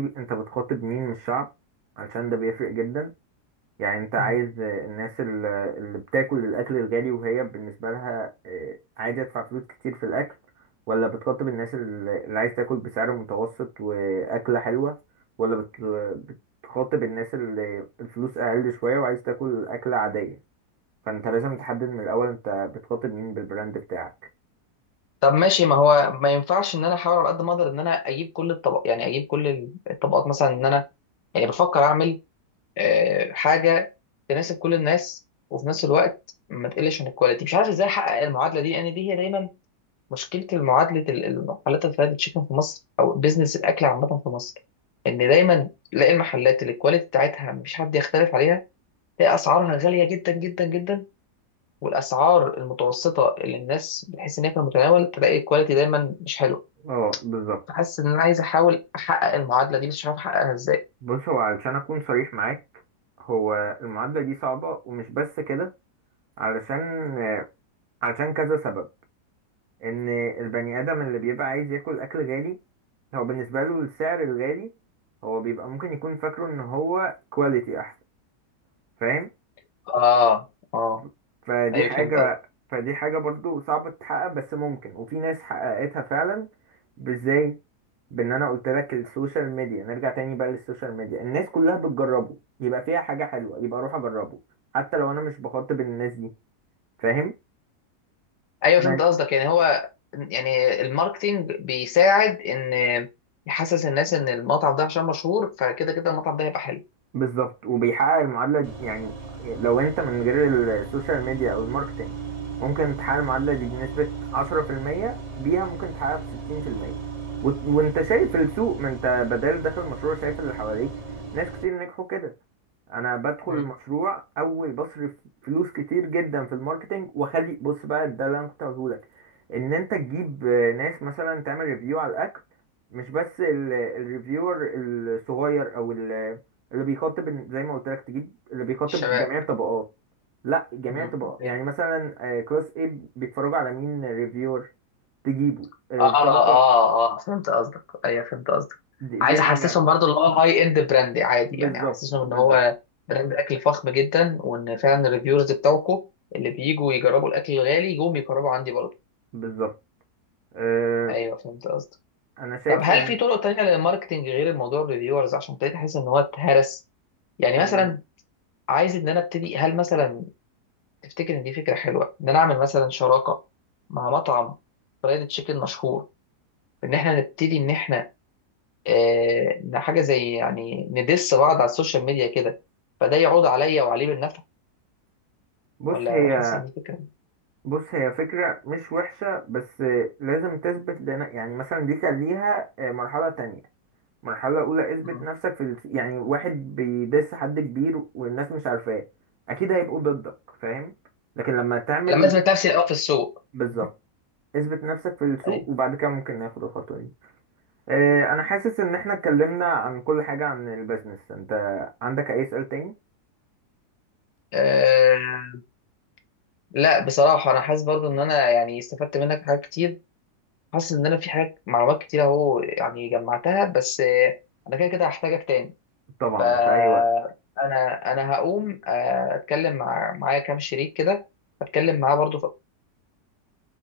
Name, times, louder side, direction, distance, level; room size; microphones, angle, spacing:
voice 1, 0.0-1.5 2.0-3.1 3.8-10.3 10.9-15.0 15.4-16.2 16.6-20.4 21.1-24.1 56.9-57.6 61.0-62.6 63.2-65.7 66.4-67.5 68.0-68.9 69.8-72.6 73.1-74.7 75.2-77.9 79.0-79.3 81.5-82.4 82.7-86.5 87.0-87.6 88.1-94.4 94.7-96.3 97.0-97.3 98.8-99.0 107.1-109.1 109.4-112.1 112.6-116.9 117.4-120.9 121.3-122.3 122.9-125.1 125.4-129.0 129.5-132.3 132.9-136.4 136.7-139.9 140.4-144.7 145.2-146.6 149.0-149.8 151.5-152.0 152.2-152.6 159.3-159.7 160.5-161.2 162.4-163.1 167.6-167.9 185.8-186.6 187.6-193.6 194.2-199.0 199.5-200.3 200.6-200.9 201.4-202.4 203.5-203.9 204.5-207.1 207.9-212.9 226.2-227.1, right 5 dB, 70° right, 1.0 m, -26 dB
voice 2, 25.2-30.8 31.3-32.2 32.8-33.9 34.3-35.2 35.5-36.2 36.5-39.5 40.1-44.5 45.0-48.6 49.2-51.0 51.8-56.6 57.7-60.8 79.9-80.4 80.7-81.0 81.7-82.3 98.6-103.1 103.5-106.8 123.5-123.6 138.9-139.3 140.9-141.1 141.4-141.5 146.0-147.7 148.0-148.7 149.2-152.8 153.1-156.0 156.3-158.9 161.1-161.8 162.7-166.8 167.4-168.0 168.7-170.3 171.2-173.4 173.9-174.5 175.0-176.0 176.8-178.1 178.9-182.6 183.0-184.4 185.9-187.0 195.1-195.2 202.1-203.3 203.7-203.9 205.4-205.6 214.5-215.6 216.7-220.0 220.7-224.4 224.7-225.7 226.4-227.3 227.6-231.2 231.7-232.5, left 7 dB, 75° left, 1.2 m, -21 dB
sound 1, 108.6-121.6, right 5 dB, 30° right, 0.7 m, -35 dB
3.0 x 2.3 x 3.7 m
omnidirectional pair, 1.8 m